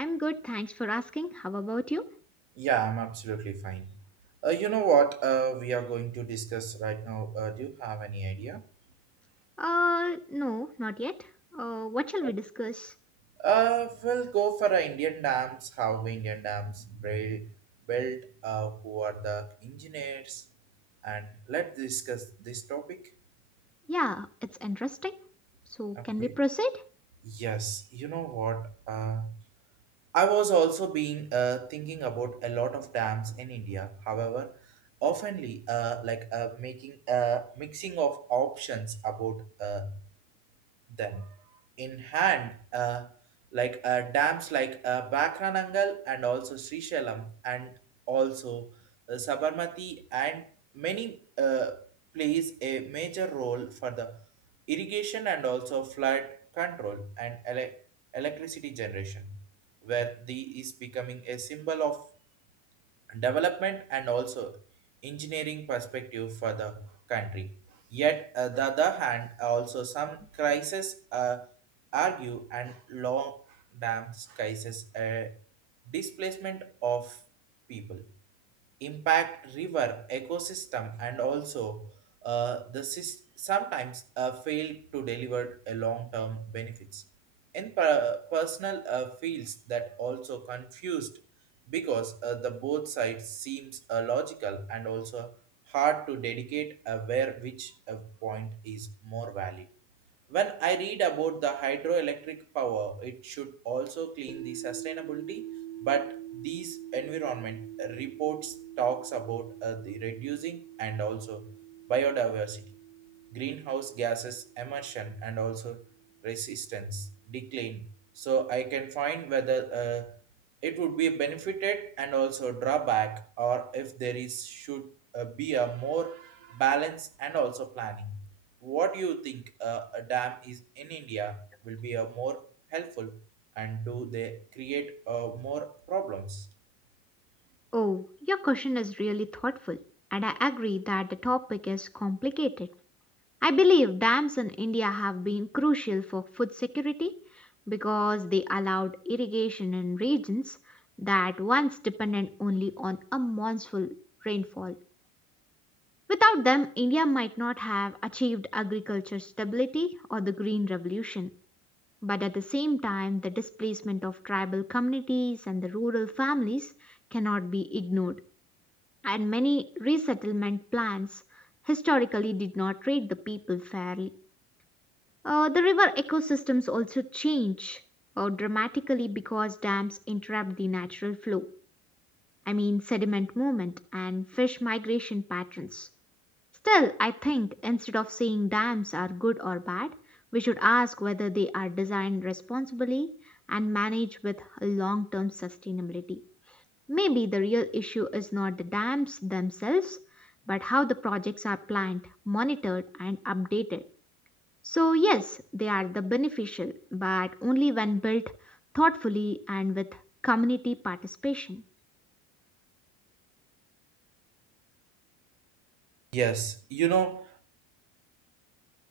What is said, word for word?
I'm good, thanks for asking. How about you? Yeah, I'm absolutely fine. Uh, you know what uh, we are going to discuss right now? Uh, do you have any idea? Uh, no, not yet. Uh, what shall we discuss? Uh, we'll go for uh, Indian dams, how Indian dams bra- built, uh, who are the engineers, and let's discuss this topic. Yeah, it's interesting. So, can we Okay. proceed? Yes, you know what? Uh, I was also being uh, thinking about a lot of dams in India. However, oftenly uh, like uh, making a mixing of options about uh, them in hand, uh, like uh, dams like uh, Bakranangal and also Srishalam and also uh, Sabarmati and many uh, plays a major role for the irrigation and also flood control and ele- electricity generation, where the is becoming a symbol of development and also engineering perspective for the country. Yet, on the other hand, also some crises uh, argue and long dams crisis a displacement of people impact river ecosystem and also uh, the sys- sometimes uh, fail to deliver a long-term benefits in per- personal uh, fields that also confused because uh, the both sides seems uh, logical and also hard to dedicate uh, where which uh, point is more valid. When I read about the hydroelectric power, it should also clean the sustainability, but these environment reports talks about uh, the reducing and also biodiversity, greenhouse gases emission and also resistance decline. So I can find whether uh, it would be benefited and also drawback, or if there is should uh, be a more balance and also planning. What do you think uh, a dam is in India will be a more helpful, and do they create uh, more problems? Oh, your question is really thoughtful, and I agree that the topic is complicated. I believe dams in India have been crucial for food security because they allowed irrigation in regions that once depended only on a monsoon rainfall. Without them, India might not have achieved agriculture stability or the green revolution. But at the same time, the displacement of tribal communities and the rural families cannot be ignored. And many resettlement plans historically did not treat the people fairly. Uh, the river ecosystems also change uh, dramatically because dams interrupt the natural flow. I mean, sediment movement and fish migration patterns. Still, I think instead of saying dams are good or bad, we should ask whether they are designed responsibly and managed with long term sustainability. Maybe the real issue is not the dams themselves, but how the projects are planned, monitored, and updated. So, yes, they are the beneficial, but only when built thoughtfully and with community participation. Yes, you know,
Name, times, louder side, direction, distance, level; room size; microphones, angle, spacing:
voice 1, 0.0-2.0 9.6-11.1 11.5-12.9 23.9-24.3 24.6-25.1 25.8-26.7 137.7-139.8 140.1-142.7 143.4-150.6 151.0-153.9 154.2-154.7 156.1-161.3 162.0-166.7 167.1-168.2 169.0-171.2 171.7-174.1 175.2-177.8 178.2-181.5 182.5-185.9 186.6-189.9 190.3-193.1 193.5-196.2 196.9-200.0 200.5-202.0 202.3-203.8 204.6-208.2 208.7-209.8 210.2-211.6, left 1 dB, 5° left, 1.1 m, -28 dB
voice 2, 2.6-4.0 4.4-8.6 12.2-12.3 13.4-17.5 17.9-20.4 21.0-23.1 26.0-26.4 27.2-29.4 30.1-34.5 35.0-40.0 41.0-41.3 41.8-43.1 43.5-47.7 48.1-48.7 49.1-50.5 50.7-51.9 52.1-54.2 54.7-57.8 58.1-59.3 59.8-62.1 63.1-64.6 65.0-66.8 67.1-67.5 67.9-71.5 71.9-73.4 73.7-75.4 75.9-77.2 77.7-78.1 78.8-81.9 82.2-87.0 87.5-91.2 91.7-95.3 95.7-99.7 100.3-105.4 105.8-111.5 111.9-112.7 113.3-115.8 116.2-117.9 118.2-120.2 120.6-128.2 128.6-132.4 132.7-133.2 133.6-136.5 216.1-217.4, right 8 dB, 90° right, 1.8 m, -31 dB
sound 1, 104.3-116.4, right 12 dB, 15° right, 3.9 m, -44 dB
14.0 x 6.7 x 9.7 m
supercardioid pair, 125°, 36 cm